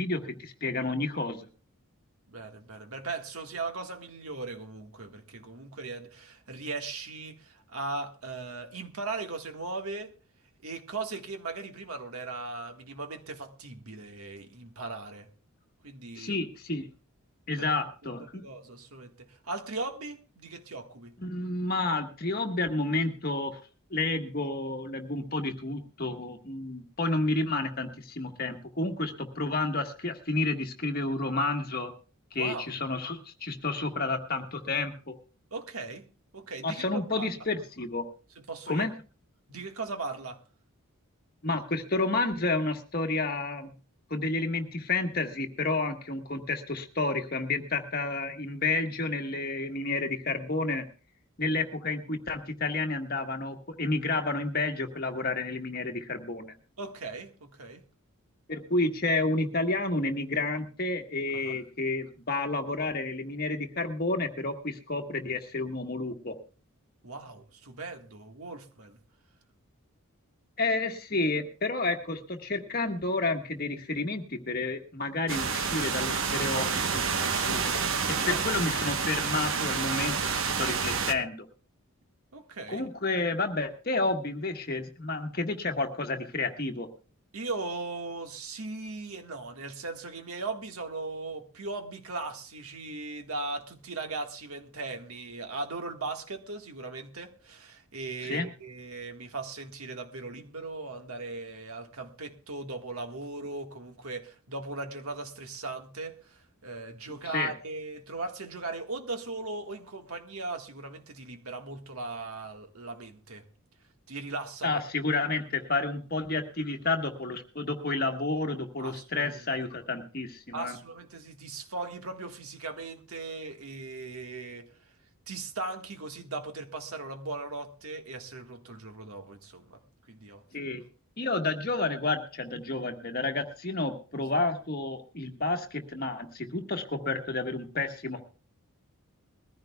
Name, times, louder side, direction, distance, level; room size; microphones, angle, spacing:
voice 1, 0.0-1.5 16.1-16.9 17.5-18.4 21.2-23.6 23.9-31.9 32.3-35.2 36.6-38.1 38.7-38.9 41.4-43.7 44.1-50.8 51.4-56.5 58.5-66.3 70.6-77.8 78.1-81.5 82.7-86.9 98.2-98.5 107.3-107.5 114.6-120.8 130.5-130.8 131.2-138.2, left 3 dB, 45° left, 1.5 m, -30 dB
voice 2, 2.3-10.1 10.6-15.3 15.8-16.5 17.6-17.7 18.0-21.1 32.3-32.7 35.5-36.0 36.3-37.3 38.4-38.9 39.5-40.4 56.8-57.8 61.3-61.6 67.0-69.0 78.2-78.4 82.3-82.9 87.3-113.4 114.1-114.8 118.8-119.3 120.5-124.7 125.3-129.8 130.1-130.7, right 3 dB, 85° right, 1.7 m, -38 dB
sound 1, 75.3-81.1, right 5 dB, 65° right, 1.1 m, -29 dB
22.0 x 14.5 x 2.3 m
head